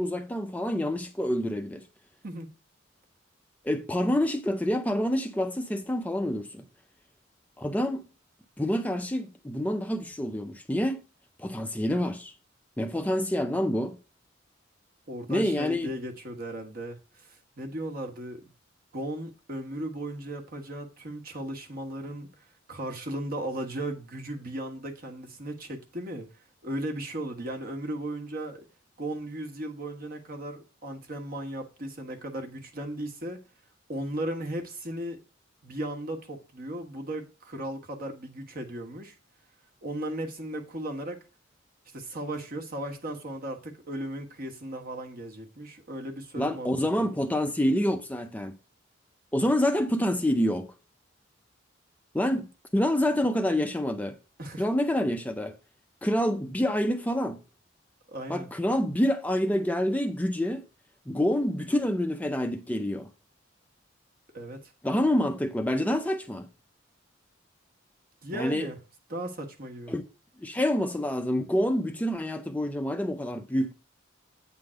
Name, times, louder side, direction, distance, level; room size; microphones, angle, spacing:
voice 1, 0.0-1.8 3.6-6.6 7.6-8.0 8.6-11.0 11.4-12.3 12.8-14.0 15.3-15.9 46.3-48.6 49.3-50.7 52.1-54.2 54.6-55.6 56.0-57.4 58.3-60.6 61.1-63.1 64.8-66.5 68.3-68.7 69.9-70.0 70.4-73.7, left 1 dB, 10° left, 0.5 m, -27 dB
voice 2, 15.1-18.5 18.9-22.3 22.7-26.3 26.6-28.7 29.0-33.4 33.9-35.2 35.6-39.1 39.8-41.2 41.9-46.7 47.0-47.1 52.3-52.4 54.4-54.7 58.1-58.5 64.3-64.7 68.2-68.8 69.1-69.9, right 1 dB, 50° right, 1.4 m, -36 dB
8.8 x 3.8 x 6.2 m
head